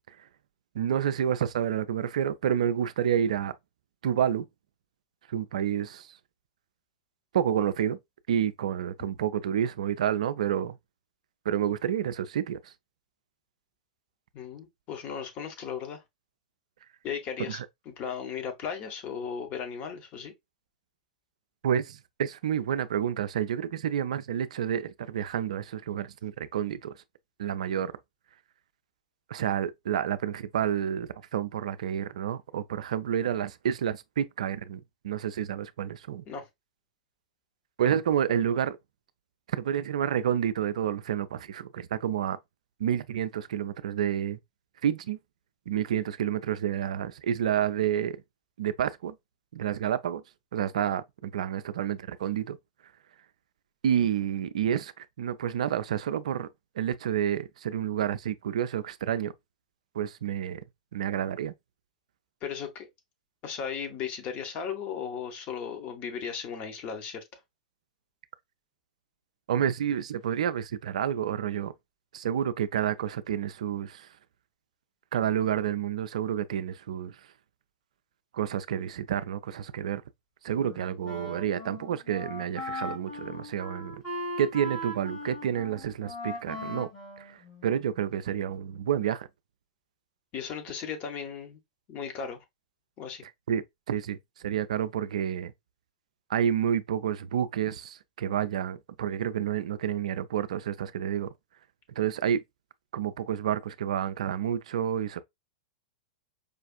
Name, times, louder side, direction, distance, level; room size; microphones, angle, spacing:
voice 1, 0.7-3.5 4.0-4.5 5.3-6.1 7.3-8.0 8.3-10.8 11.5-12.7 17.5-17.7 21.6-26.9 27.4-27.9 29.3-36.2 37.8-38.8 39.5-42.4 42.8-44.4 44.8-45.2 45.7-48.2 48.6-49.1 49.5-50.2 50.5-52.6 53.8-56.5 56.8-59.3 59.9-60.6 60.9-61.5 69.5-71.7 72.1-74.1 75.1-77.2 78.3-80.0 80.4-84.0 84.4-86.9 87.2-89.3 93.5-95.5 96.3-101.3 102.0-102.4 102.9-105.2, right 9 dB, 65° right, 0.3 m, -29 dB
voice 2, 14.3-16.0 17.0-20.3 36.3-36.5 62.4-62.9 63.4-67.4 90.3-91.6 91.9-92.4 93.0-93.3, left 7 dB, 35° left, 1.0 m, -36 dB
Wind instrument woodwind instrument, 80.5-88.0, left 1 dB, 55° left, 2.1 m, -39 dB
4.9 x 2.4 x 2.3 m
figure-of-eight pair, 95°, 4 cm